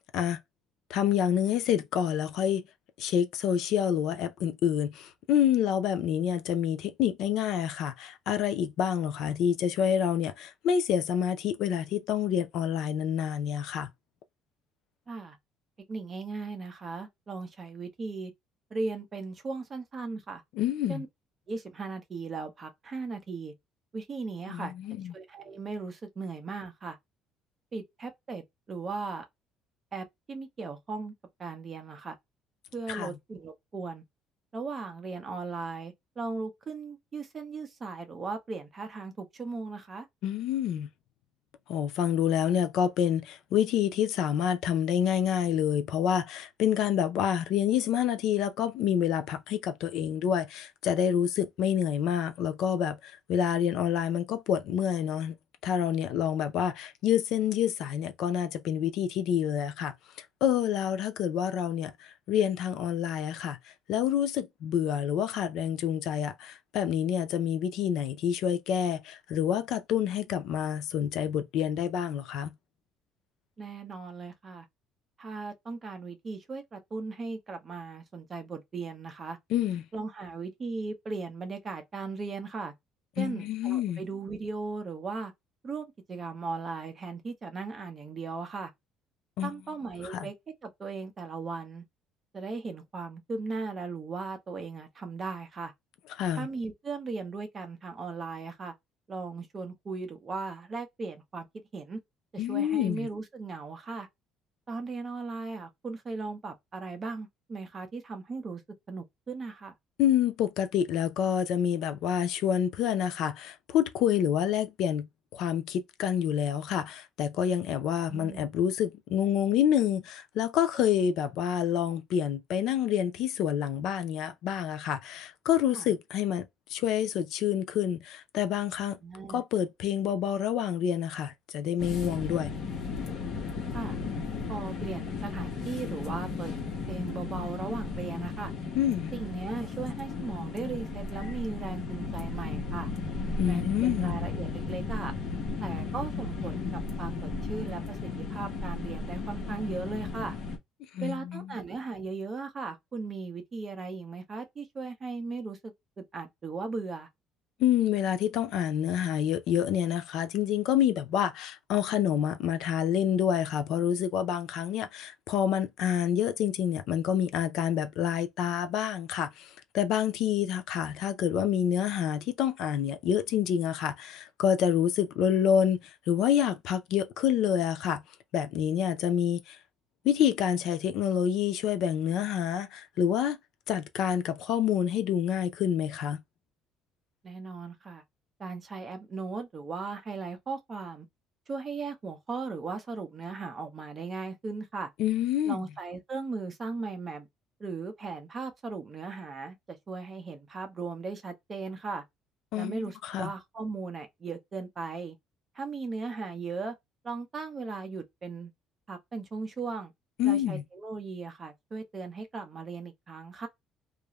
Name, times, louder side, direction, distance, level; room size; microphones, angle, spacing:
voice 1, 0.9-2.6 3.0-13.9 20.6-21.0 24.5-25.1 32.9-33.1 40.2-40.9 41.7-55.4 55.6-63.6 63.9-72.5 79.5-79.8 83.2-84.0 89.4-89.5 90.1-90.3 96.2-96.5 102.4-103.1 110.0-129.0 129.3-132.6 138.7-139.1 143.4-144.2 150.9-151.5 157.6-169.5 169.7-178.0 178.3-179.6 180.0-183.4 183.7-186.2 195.0-195.6 202.5-203.3 210.2-210.6, left 9 dB, 70° left, 0.4 m, -28 dB
voice 2, 15.9-18.3 18.7-20.4 20.9-21.1 21.5-23.5 23.9-24.7 25.1-27.0 27.7-29.2 29.9-31.1 31.4-32.2 32.7-34.0 34.5-40.1 73.6-74.7 75.2-79.4 79.9-82.7 83.2-85.3 85.6-88.7 89.4-90.3 90.6-91.8 92.3-95.7 96.3-98.7 99.1-101.5 101.7-102.0 102.3-104.1 104.7-108.6 108.9-109.7 118.1-118.5 125.7-125.9 129.0-129.4 133.7-134.0 134.5-136.5 136.9-138.5 139.1-142.9 143.5-145.1 145.6-150.3 151.0-155.7 156.1-157.1 187.2-188.0 188.4-191.1 191.5-194.9 195.5-197.3 197.6-202.0 202.6-205.2 205.5-206.7 207.0-208.5 208.9-209.9 210.2-213.5, right 4 dB, 30° right, 0.6 m, -37 dB
sound 1, 131.8-150.6, left 4 dB, 55° left, 0.8 m, -35 dB
2.4 x 2.0 x 2.9 m
cardioid pair, 135°, 0 cm